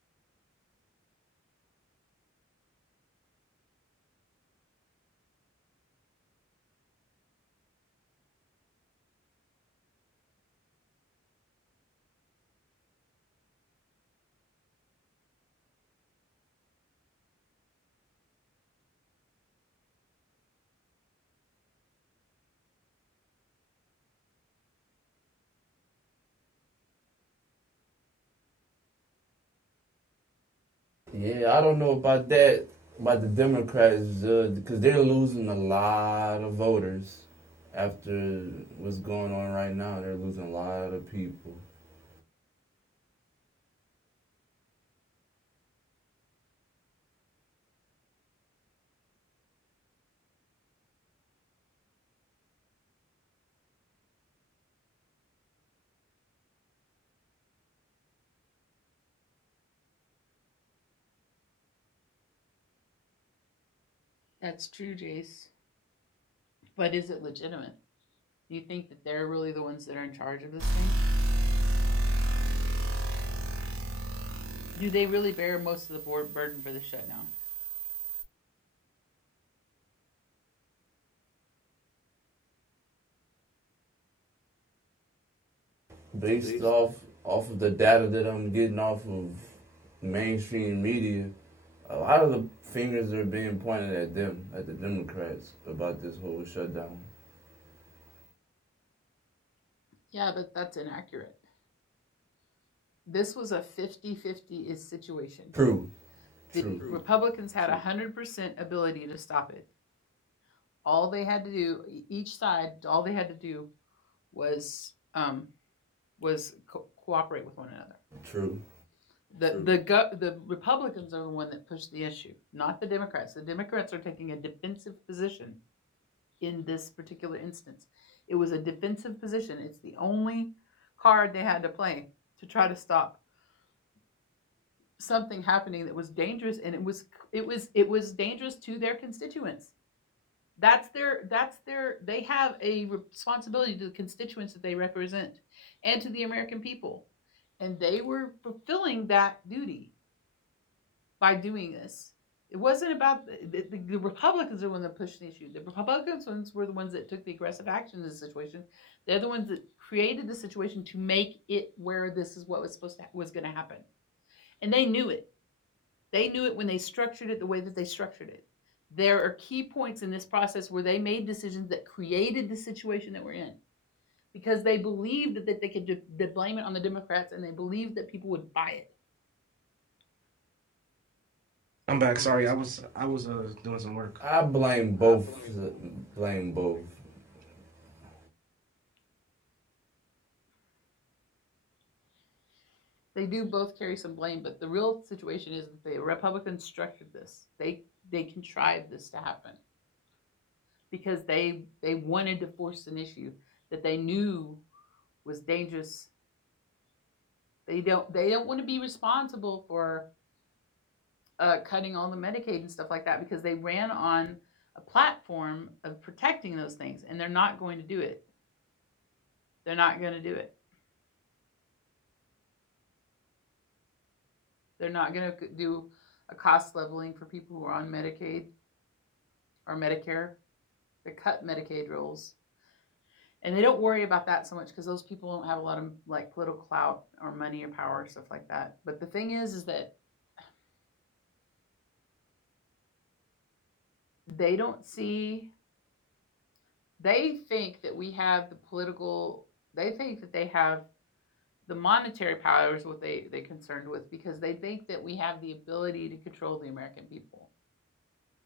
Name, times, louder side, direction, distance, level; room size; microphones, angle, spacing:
voice 1, 31.1-32.6 32.9-37.2 37.7-41.6 86.1-86.9 87.2-89.5 90.0-91.3 91.9-95.4 95.6-97.0 105.5-105.8 106.6-106.8 118.2-118.6 184.2-185.2 185.5-186.9, right 2 dB, 15° right, 0.7 m, -27 dB
voice 2, 64.4-65.5 66.8-67.7 68.5-70.9 74.7-77.3 86.3-86.7 100.1-101.3 103.1-105.5 106.5-109.6 110.8-113.6 114.3-115.4 116.2-116.8 117.1-117.8 119.3-125.5 126.4-127.8 128.3-130.5 131.0-132.0 132.5-133.1 135.0-137.0 137.3-139.6 140.6-145.3 145.5-147.0 147.6-149.8 151.2-152.0 152.5-163.8 164.6-165.2 166.1-168.4 168.9-173.5 174.4-178.8 182.1-182.4 185.0-185.8 193.2-197.3 197.6-197.8 198.0-199.5 201.0-203.3 203.7-204.6 205.3-206.0 207.7-210.0 211.4-214.4 214.9-218.2 219.7-220.5 224.8-225.8 226.4-228.4 229.7-230.3 231.2-232.3 233.4-239.9 240.4-240.5 244.3-245.4 247.0-249.4 249.7-250.8 251.7-257.2, left 5 dB, 65° left, 0.4 m, -31 dB
sound 1, 70.6-78.2, right 1 dB, 85° right, 0.7 m, -30 dB
voice 3, 181.9-184.3, right 4 dB, 40° right, 0.3 m, -29 dB
2.1 x 2.1 x 3.3 m
head